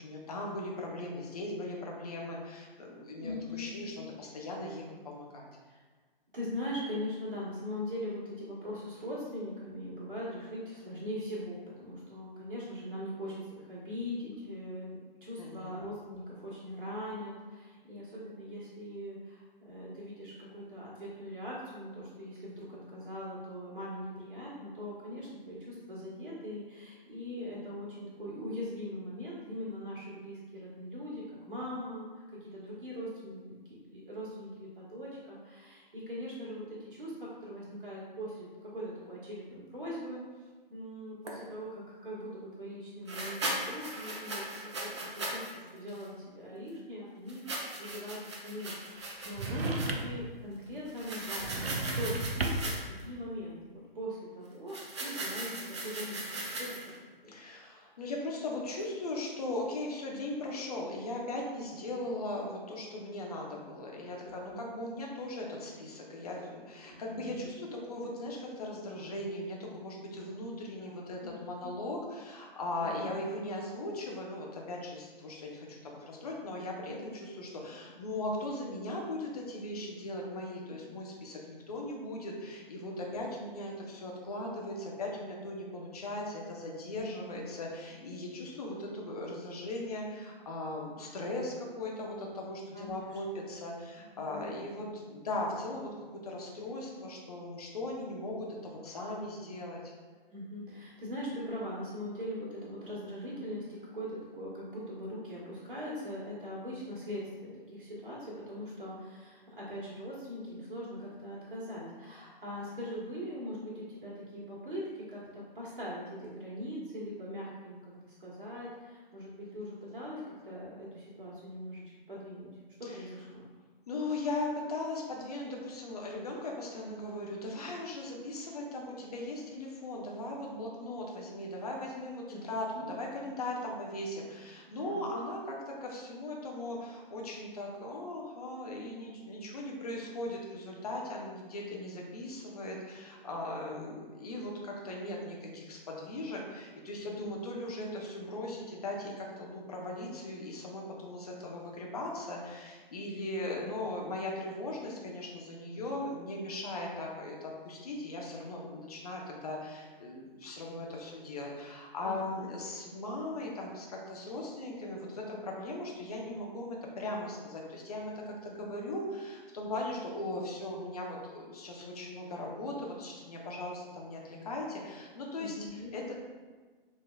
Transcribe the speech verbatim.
У неё там были проблемы, здесь были проблемы. Э, у неё такое Мгм. ощущение, что надо постоянно ей вот помогать. Ты знаешь, конечно, да, на самом деле вот эти вопросы с родственниками бывает решить сложнее всего, потому что, конечно же, нам не хочется их обидеть, э, чувства Мгм. родственников очень ранят. И особенно если, э, ты видишь какую-то ответную реакцию на то, что если вдруг отказала, то маме неприятно, то, конечно, твои чувства задеты. И это очень такой уязвимый момент. Именно наши близкие, родные люди, как мама, какие-то другие родственники и родственники, либо дочка. И, конечно же, вот эти чувства, которые возникают после какой-то такой очередной просьбы, м, после того, как как будто бы твои личные границы нарушены, и вот такое чувство, что делала тебя лишнее, они выбираются сами. Но можешь ли ты конкретно назвать, что чувствуешь в какие моменты, вот после того, как ты становишься такой лишней? Что ты чувствуешь? Ну, я просто вот чувствую, что окей, всё, день прошёл, и я опять не сделала вот то, что мне надо было. И я такая: "Ну, как бы у меня тоже этот список". И я з как бы я чувствую такое вот, знаешь, как-то раздражение. У меня такой, может быть, внутренний вот этот Мгм. монолог, а, я его не озвучиваю. Ну, вот опять же, из-за того, что я не хочу там их расстроить, но я при этом чувствую, что: "Ну, а кто за меня будет эти вещи делать мои? То есть мой список никто не будет. И вот опять у меня это всё откладывается, опять у меня то не получается, это задерживается". И я чувствую вот это в раздражение, ам, стресс какой-то вот от того, что дела Конечно. копятся. А, Мгм. и вот, да, в целом вот какое-то расстройство, что, ну, что они не могут это вот сами сделать. Мгм. Ты знаешь, ты права. На самом деле вот эта вот раздражительность и какое-то такое, как будто бы руки опускаются- это обычно следствие таких ситуаций, потому что, опять же, родственники, им сложно как-то отказать. А скажи, были, может быть, у тебя такие попытки как-то поставить эти границы, либо мягко им как-то сказать? Может быть, ты уже пыталась как-то эту ситуацию немножечко подвинуть? Что произошло? Ну, я пыталась подвинуть, допустим, ребёнку я постоянно говорю: "Давай уже записывай, там у тебя есть телефон, давай вот блокнот возьми, давай возьми вот тетрадку, Мгм. давай календарь там повесим". Но Так. она как-то ко всему этому очень так: "Ага". И нич ничего не происходит в результате, она нигде это не записывает. Ам, и вот как-то нет никаких сподвижек. И то есть я думаю, то ли уже это всё бросить и дать ей как-то, ну, провалиться и и самой потом из этого выгребаться, или но моя тревожность, конечно, за неё мне мешает так это отпустить, и я всё равно начинаю тогда, э, всё равно это всё делать. Ам, Мгм. с мамой, там, с как-то с родственниками вот в этом проблема, что я не могу им это прямо сказать. То есть я им это как-то говорю в том плане, что: "О, всё, у меня вот, э, сейчас очень много работы, вот сейчас меня, пожалуйста, там не отвлекайте". Ну, то есть Мгм. это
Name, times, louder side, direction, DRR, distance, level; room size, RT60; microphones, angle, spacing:
voice 1, 0.0-5.5 15.4-15.8 57.3-95.9 96.2-99.9 122.8-123.0 123.9-176.2, left 2 dB, 40° left, -1 dB, 0.8 m, -39 dB
voice 2, 3.2-3.7 5.7-5.8 6.3-33.5 33.8-40.2 40.7-52.8 53.0-56.9 57.2-57.3 64.2-64.6 66.8-67.5 70.8-71.3 71.6-71.8 72.8-73.1 80.3-80.4 82.9-83.2 86.9-87.4 92.7-93.0 94.2-94.5 100.3-117.8 118.0-122.5 122.8-123.4 132.3-132.9 134.8-135.1 147.2-147.3 162.0-162.4 175.4-175.9, equal, 60° right, -7 dB, 1.4 m, -41 dB
sound 1, 41.3-41.4 43.1-45.5 45.9-46.1 47.3-50.0 50.9-53.0 54.7-57.0, right 2 dB, 30° right, 0.5 m, -38 dB
sound 2, 49.4-50.3 51.4-52.8, right 2 dB, 85° right, 0.5 m, -33 dB
5.2 x 3.2 x 2.3 m, 1.4 s
figure-of-eight pair, 135°, 29 cm